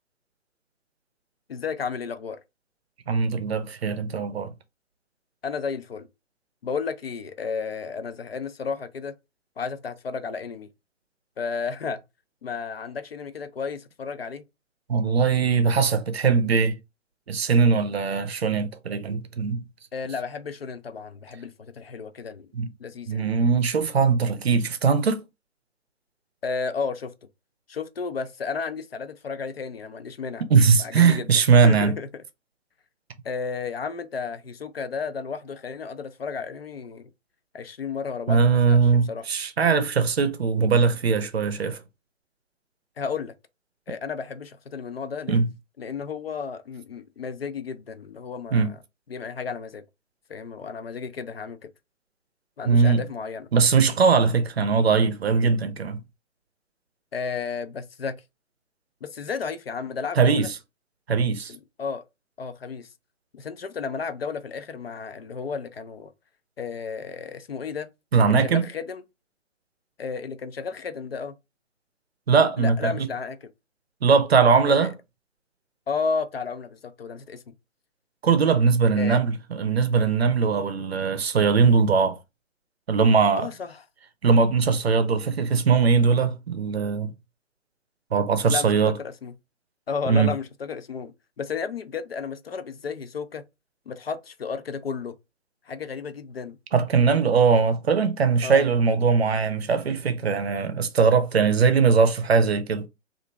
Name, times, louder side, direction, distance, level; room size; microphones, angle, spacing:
voice 1, 1.5-2.4 5.4-6.1 6.6-9.1 9.6-10.7 11.4-12.0 12.4-14.4 19.9-22.5 22.8-23.2 26.4-27.1 27.7-30.4 30.8-32.1 33.2-37.1 37.5-39.2 43.0-43.3 43.9-45.4 45.8-48.8 49.1-49.8 50.3-51.6 52.6-53.5 57.1-58.2 59.0-60.5 61.5-62.0 62.4-62.9 63.3-66.1 66.6-69.0 70.0-71.3 72.6-73.5 74.7-74.9 75.9-77.5 79.0-79.2 83.4-83.8 88.5-89.3 89.9-91.1 91.4-93.4 93.9-95.1 95.7-96.6 98.4-98.7, left 5 dB, 50° left, 0.5 m, -33 dB
voice 2, 3.1-4.5 14.9-16.8 17.3-19.6 22.5-22.7 23.1-25.2 30.5-32.0 38.3-41.8 45.3-45.5 48.5-48.7 52.7-53.0 53.5-56.0 60.2-60.5 61.1-61.5 68.1-68.6 72.3-73.1 74.0-74.9 78.2-82.2 82.9-83.5 84.2-87.1 88.1-88.9 90.1-90.3 96.7-102.9, right 5 dB, 55° right, 0.6 m, -20 dB
2.8 x 2.5 x 3.2 m
figure-of-eight pair, 135°, 38 cm